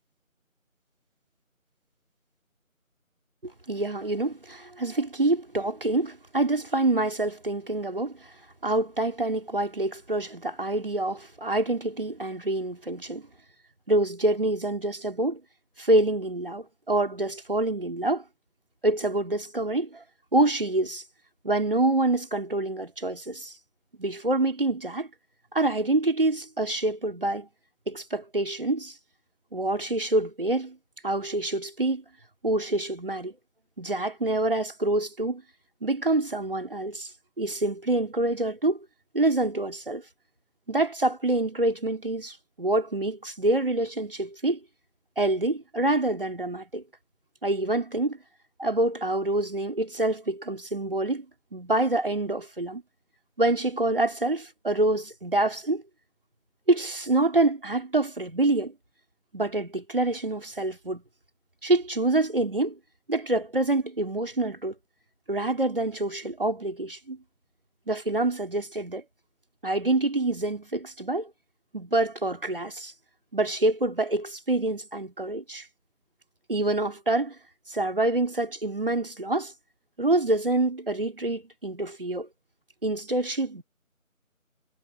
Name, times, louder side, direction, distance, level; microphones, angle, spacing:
voice 1, 3.4-8.2 8.6-13.3 13.9-15.4 15.8-18.2 18.8-20.0 20.3-21.0 21.4-23.5 24.0-25.1 25.5-27.5 27.9-28.9 29.5-30.8 31.0-32.0 32.4-33.3 33.8-35.4 35.8-37.1 37.4-38.8 39.1-40.0 40.7-44.6 45.2-46.8 47.4-48.2 48.6-51.2 51.5-52.8 53.4-55.8 56.7-58.7 59.3-61.0 61.6-62.8 63.1-64.7 65.3-67.2 67.9-69.0 69.6-71.3 71.7-72.9 73.3-75.7 76.5-77.3 77.7-79.5 80.0-82.3 82.8-83.6, right 2 dB, 40° right, 3.3 m, -26 dB
figure-of-eight pair, 170°, 42 cm